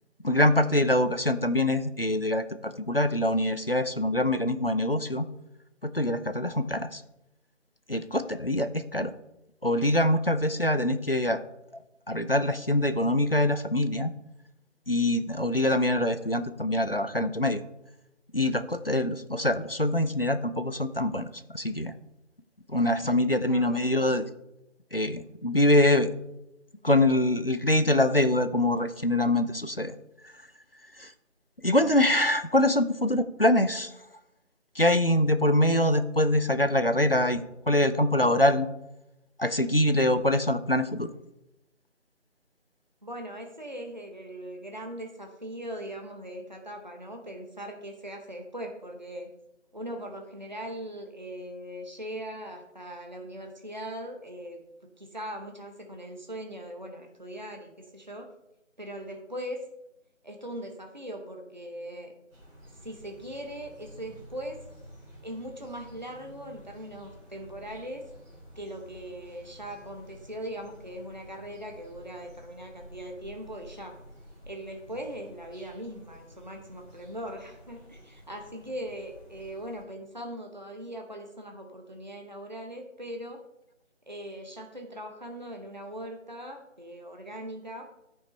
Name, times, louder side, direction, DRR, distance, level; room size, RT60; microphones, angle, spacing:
voice 1, 0.2-5.2 5.8-7.0 7.9-9.1 9.6-11.4 11.7-11.8 12.1-14.1 14.9-17.6 18.3-21.3 21.5-21.9 22.7-24.3 24.9-26.1 26.8-29.9 31.0-31.1 31.6-33.9 34.8-38.7 39.4-41.1, left 1 dB, 50° left, 11 dB, 0.5 m, -24 dB
voice 2, 23.4-24.1 43.0-49.3 49.7-54.6 55.0-58.3 58.8-59.6 60.2-62.1 62.8-64.6 65.2-68.0 68.6-74.0 74.5-83.4 84.1-87.9, right 1 dB, 35° right, 3 dB, 0.9 m, -40 dB
sound 1, 62.3-79.8, equal, 5° left, 2.7 m, -51 dB
14.0 x 6.3 x 3.2 m, 0.90 s
figure-of-eight pair, 175°, 39 cm